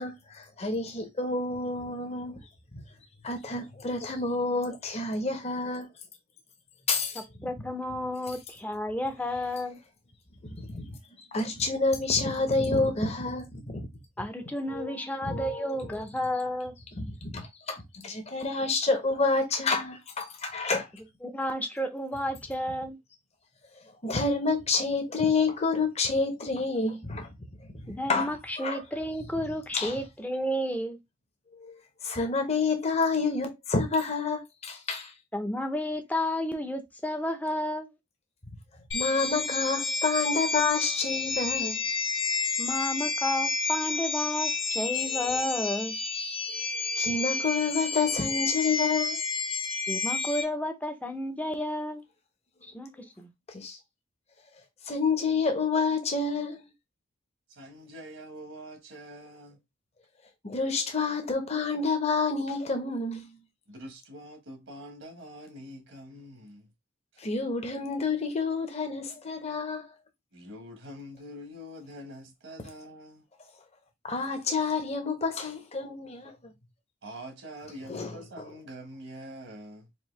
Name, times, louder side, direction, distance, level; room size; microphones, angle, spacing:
voice 1, 0.0-2.4 2.7-2.8 3.2-5.9 6.9-7.2 10.4-11.0 11.3-13.9 14.7-16.0 16.9-20.9 24.0-28.8 29.7-30.0 31.5-35.1 38.9-41.8 45.1-45.4 46.5-46.6 46.9-49.2 53.5-53.8 54.8-56.6 60.4-63.4 67.2-69.9 74.0-76.4 77.9-78.2, left 4 dB, 35° left, 1.0 m, -29 dB
voice 2, 7.4-9.8 14.2-16.7 21.2-23.0 27.9-31.0 35.3-37.9 42.6-46.0 49.9-52.0 52.6-52.9 53.2-53.3, left 1 dB, 10° left, 0.6 m, -31 dB
sound 1, 38.9-50.4, left 4 dB, 65° left, 1.4 m, -30 dB
voice 3, 57.5-59.6 63.7-66.7 67.1-67.2 70.3-73.2 77.0-79.9, equal, 70° right, 1.2 m, -45 dB
4.4 x 2.7 x 3.2 m
head